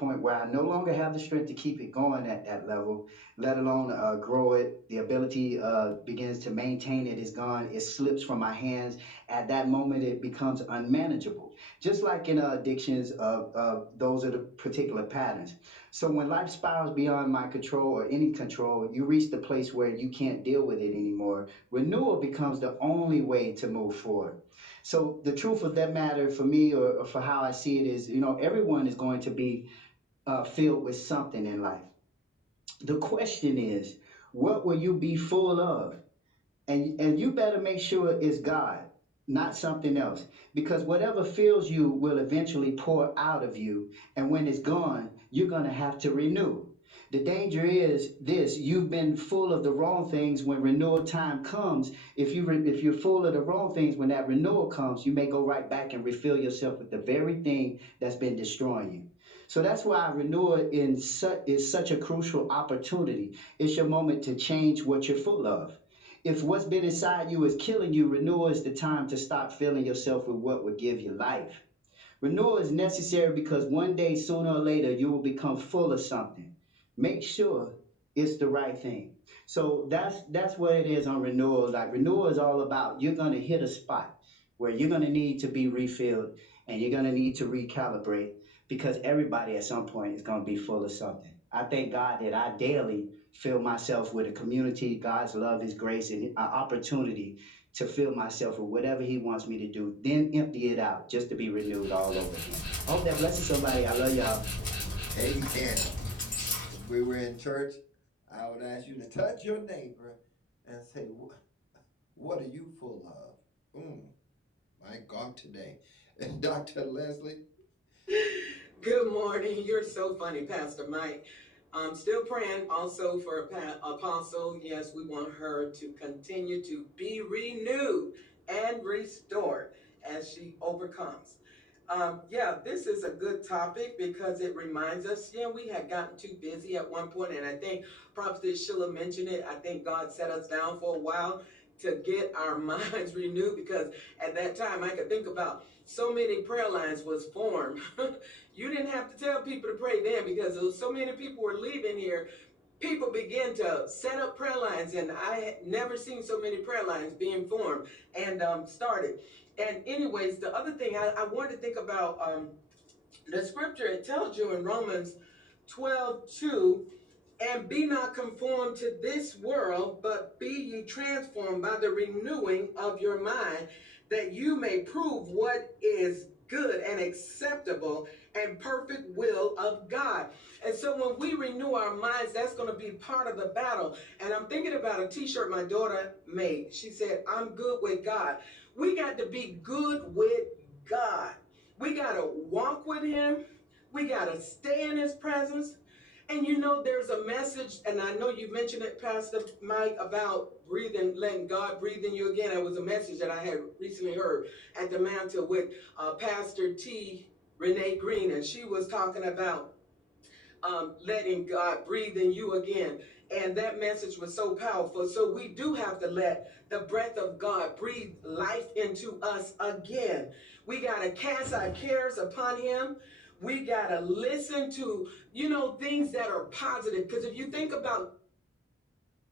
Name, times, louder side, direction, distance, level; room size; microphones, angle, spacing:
voice 1, 0.0-29.9 30.3-31.8 32.8-36.0 36.7-38.9 39.3-65.7 66.0-71.6 72.0-76.5 77.0-77.7 78.2-84.1 84.6-88.3 88.7-91.2 91.5-93.1 93.3-104.5, right 1 dB, 30° right, 0.5 m, -29 dB
Dog, 101.6-107.4, left 1 dB, 45° left, 1.1 m, -35 dB
voice 2, 104.8-105.9 106.7-107.8 108.3-110.1 110.6-111.4 112.2-113.3 113.7-114.1 114.8-117.4 117.9-118.0, left 1 dB, 60° left, 0.7 m, -36 dB
voice 3, 118.1-129.6 130.0-131.2 131.5-152.4 152.8-162.5 163.3-165.1 165.7-166.8 167.4-176.2 176.5-191.3 191.8-193.5 193.9-207.2 207.6-209.6 210.3-228.0, left 1 dB, 5° left, 0.8 m, -33 dB
2.7 x 2.3 x 2.3 m
head